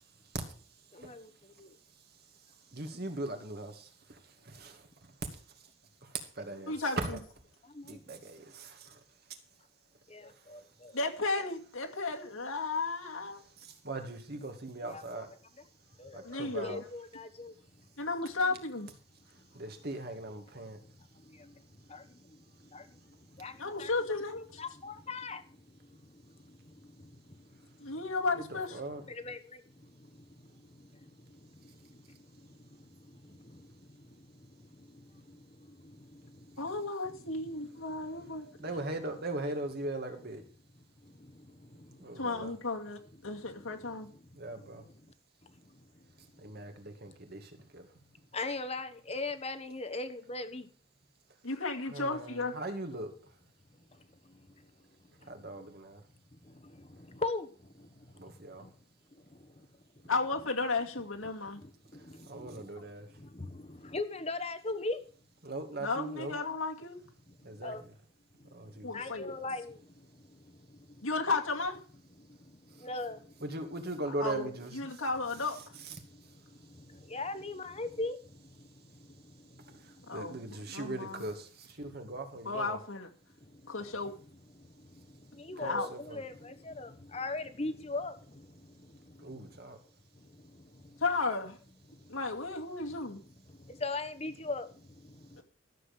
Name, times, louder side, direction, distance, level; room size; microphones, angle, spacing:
voice 1, 0.9-1.7 6.7-6.8 7.6-8.0 10.1-11.0 14.8-15.2 15.6-15.7 16.0-17.6 19.3-19.4 20.8-23.9 24.6-28.1 28.9-36.8 37.1-38.7 41.0-42.5 43.1-45.1 45.4-46.8 48.3-50.7 51.6-51.7 53.9-54.7 55.0-55.7 56.4-58.2 58.6-58.7 59.1-59.7 61.5-65.0 67.3-67.9 68.4-71.1 72.2-73.5 76.0-80.3 81.8-82.1 83.4-84.2 84.5-89.6 90.1-91.0 91.9-92.2 92.9-95.4, left 3 dB, 30° left, 1.2 m, -43 dB
voice 2, 2.7-4.2 4.5-4.8 6.4-7.2 7.9-9.0 13.6-15.3 16.1-16.8 19.5-20.8 28.4-29.1 38.6-40.4 42.0-42.5 44.4-44.8 46.4-47.9 51.9-53.1 55.3-56.0 58.2-58.7 62.3-63.1 65.4-66.4 67.4-67.7 68.5-68.9 73.4-75.0 75.8-76.0 80.1-82.8 85.6-86.2 89.2-89.8, right 2 dB, 50° right, 2.2 m, -39 dB
voice 3, 6.7-7.2 10.9-13.4 16.2-16.8 18.0-18.9 23.6-24.5 27.8-28.8 36.6-38.5 42.2-44.1 51.4-52.5 60.1-61.6 65.8-67.0 68.8-69.3 71.0-71.8 74.2-75.6 80.1-80.4 80.7-81.2 82.4-83.1 83.7-84.1 85.6-85.9 91.0-91.6 92.1-93.2 95.4-95.5, left 3 dB, 80° left, 2.5 m, -34 dB
13.0 x 7.7 x 6.8 m
head